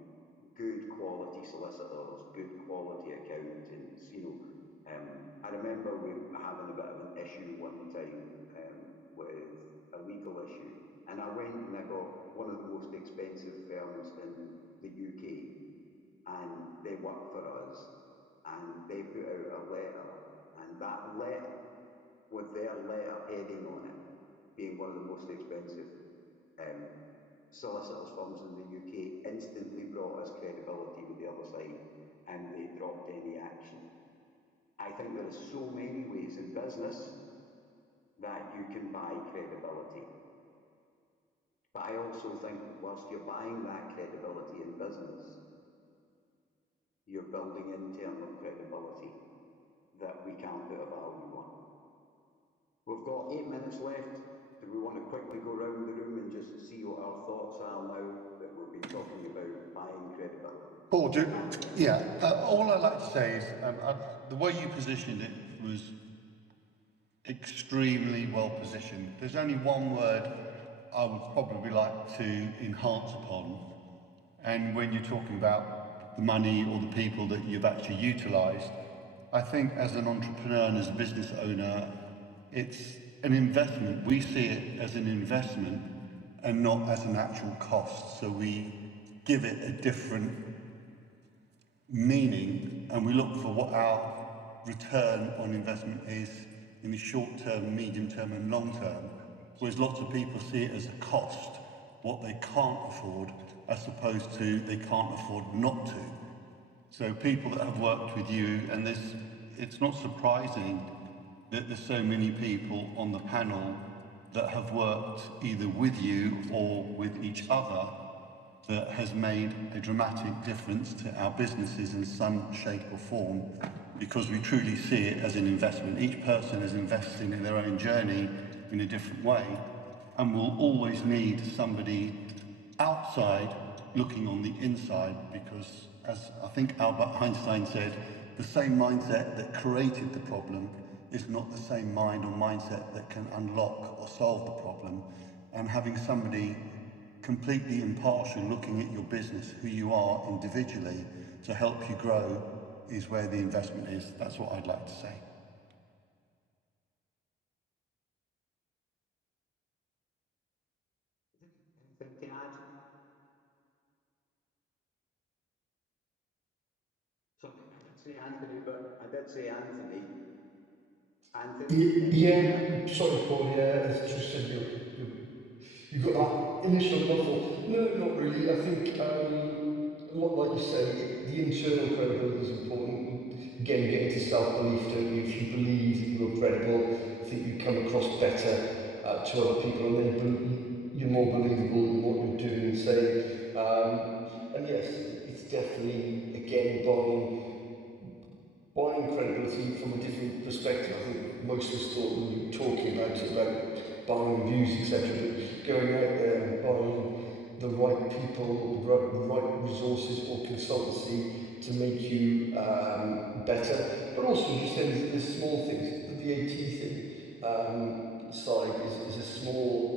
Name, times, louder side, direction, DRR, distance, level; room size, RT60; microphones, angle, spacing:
voice 1, 0.4-4.5 4.8-9.6 9.9-10.8 11.1-14.5 14.8-15.4 16.2-17.9 18.4-20.2 20.5-21.6 22.3-23.9 24.6-25.9 26.6-26.9 27.5-31.8 32.3-33.8 34.8-37.1 38.2-40.0 41.7-45.4 47.1-49.1 49.9-51.5 52.9-54.1 54.6-60.6 61.2-61.7 161.4-162.5 167.4-170.1 171.3-172.6, left 2 dB, 50° left, 4 dB, 4.7 m, -42 dB
voice 2, 60.9-61.3 61.8-65.9 67.2-70.3 70.9-73.6 74.4-75.6 76.2-78.7 79.3-81.9 82.5-83.0 83.2-85.8 86.4-88.7 89.3-90.3 91.9-92.6 92.9-94.1 94.6-96.4 96.8-99.1 99.6-101.5 102.0-103.3 103.7-106.1 106.9-109.2 109.5-110.8 111.5-113.8 114.3-117.9 118.7-128.4 128.7-129.6 130.2-132.1 132.8-133.6 133.9-140.7 141.1-145.0 145.5-146.6 147.2-151.0 151.4-152.4 152.9-155.2, right 6 dB, 65° right, 4 dB, 2.2 m, -31 dB
voice 3, 171.7-172.5 172.9-174.6 175.0-175.1 175.6-176.3 176.6-179.6 180.1-190.6 190.9-197.5 198.0-198.1 198.8-219.9, right 2 dB, 35° right, -3 dB, 5.9 m, -30 dB
28.5 x 26.5 x 6.2 m, 2.5 s
cardioid pair, 80°, 19 cm